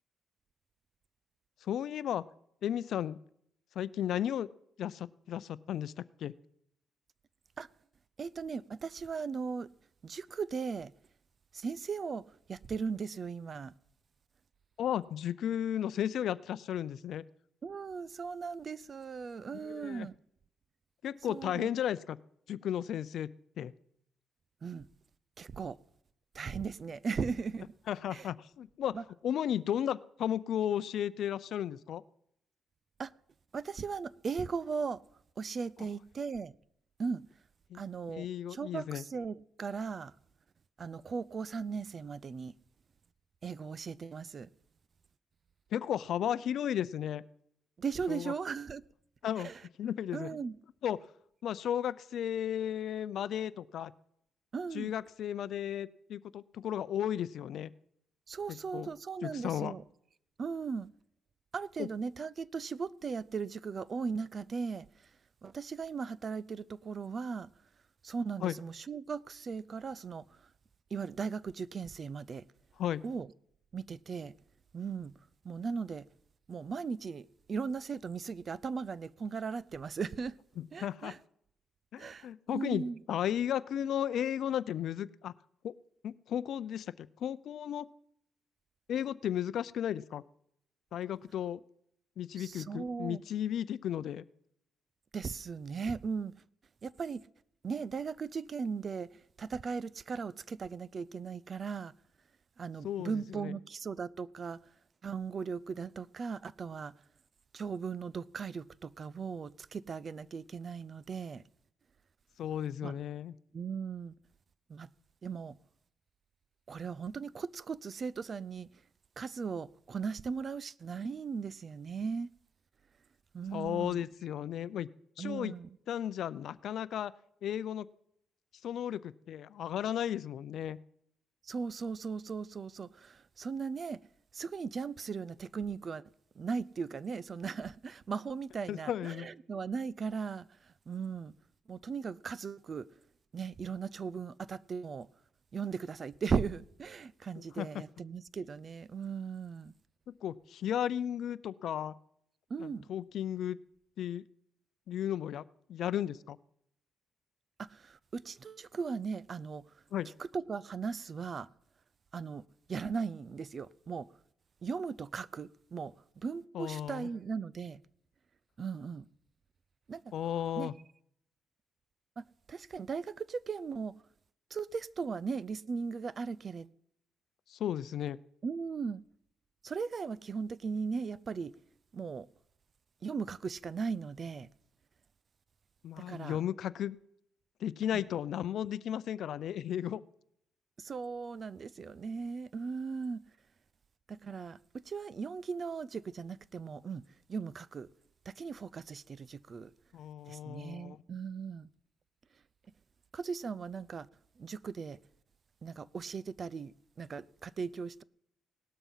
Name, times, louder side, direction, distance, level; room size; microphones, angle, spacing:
voice 1, 1.6-2.2 2.6-3.2 3.8-4.5 4.8-5.9 6.2-6.3 14.8-17.2 19.5-20.1 21.0-22.2 22.5-23.3 23.6-23.7 27.9-29.0 29.2-32.0 37.7-37.8 38.2-39.0 45.7-47.2 48.1-48.3 49.2-49.5 49.8-50.3 50.8-51.0 51.4-53.9 54.7-57.7 58.5-58.9 59.2-59.7 61.8-61.9 68.4-68.5 72.8-73.0 80.6-81.1 81.9-85.3 85.6-85.7 86.0-87.9 88.9-90.2 90.9-91.6 92.2-94.2 102.8-103.5 112.4-113.3 123.5-124.9 125.2-125.5 125.9-127.1 127.4-127.9 128.6-130.8 138.7-139.3 147.6-147.8 150.2-151.9 152.6-153.6 154.0-154.2 154.9-155.4 155.7-156.4 159.9-160.1 166.5-167.1 170.1-170.7 177.5-178.2 185.8-187.0 187.6-190.0 199.9-201.0, left 10 dB, 70° left, 0.6 m, -34 dB
voice 2, 8.2-9.7 10.0-10.9 11.5-12.2 12.5-13.7 17.6-20.2 21.3-21.7 24.6-24.9 25.4-25.8 26.3-27.7 28.1-28.3 28.9-29.0 33.0-33.1 33.5-35.0 35.4-36.6 37.0-37.2 37.7-40.1 40.8-42.5 43.4-44.5 47.8-48.8 49.4-49.6 50.1-50.6 54.5-54.9 58.3-59.8 60.4-60.9 61.5-64.9 65.4-67.5 68.0-70.2 70.9-72.5 73.0-73.3 73.7-74.3 74.7-75.1 75.4-76.1 76.5-80.3 80.7-81.2 82.0-83.0 92.4-93.2 95.1-96.3 96.8-97.3 97.6-101.9 102.6-104.6 105.0-106.9 107.5-111.4 112.8-112.9 113.5-114.1 114.7-114.9 115.2-115.6 116.7-118.7 119.2-122.3 123.3-124.1 125.2-125.7 131.4-134.0 134.3-136.1 136.4-141.3 141.7-142.9 143.3-145.1 145.5-149.7 152.5-152.9 157.6-159.6 160.2-161.5 162.1-162.4 162.7-164.1 164.6-167.8 168.6-169.1 169.9-170.0 170.6-170.7 172.2-173.9 174.5-176.7 178.4-179.0 179.6-181.5 181.9-182.3 183.0-184.5 186.1-186.4 187.9-188.0 190.8-193.2 194.1-194.6 194.8-197.0 197.3-197.9 198.3-199.7 200.3-201.7 203.1-204.1 204.4-205.0 205.6-208.0, right 5 dB, 45° right, 0.6 m, -38 dB
18.0 x 12.5 x 5.7 m
cardioid pair, 90°, 0 cm